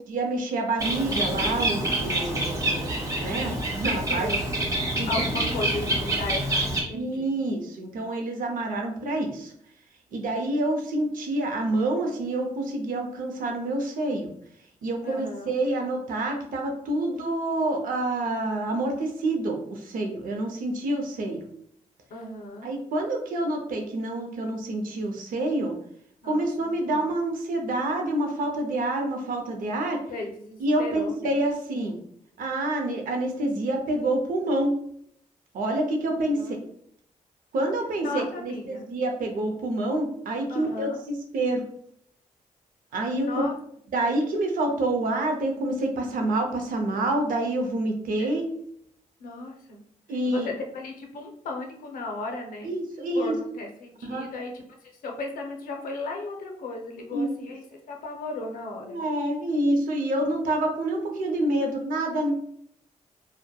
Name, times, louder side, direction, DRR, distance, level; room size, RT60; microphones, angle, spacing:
voice 1, 0.1-4.3 5.0-5.1 6.9-9.5 10.1-14.3 14.8-21.4 22.6-25.7 26.2-30.0 30.6-32.0 32.4-34.7 35.5-36.6 37.5-41.6 42.9-43.4 43.9-48.5 50.1-50.5 52.6-53.4 54.0-54.2 57.1-57.4 58.9-62.3, right 1 dB, 85° right, 3 dB, 0.5 m, -27 dB
Bird, 0.8-6.8, right 1 dB, 25° right, 0.9 m, -27 dB
voice 2, 4.1-4.5 5.1-7.4 15.0-15.6 22.1-22.7 26.2-27.1 30.1-31.4 36.3-36.6 38.0-38.9 40.5-41.0 43.2-43.5 48.2-48.3 49.2-49.8 50.1-52.7 53.1-59.0, left 3 dB, 90° left, 2 dB, 0.5 m, -36 dB
2.7 x 2.1 x 2.2 m, 0.69 s
cardioid pair, 65°, 14 cm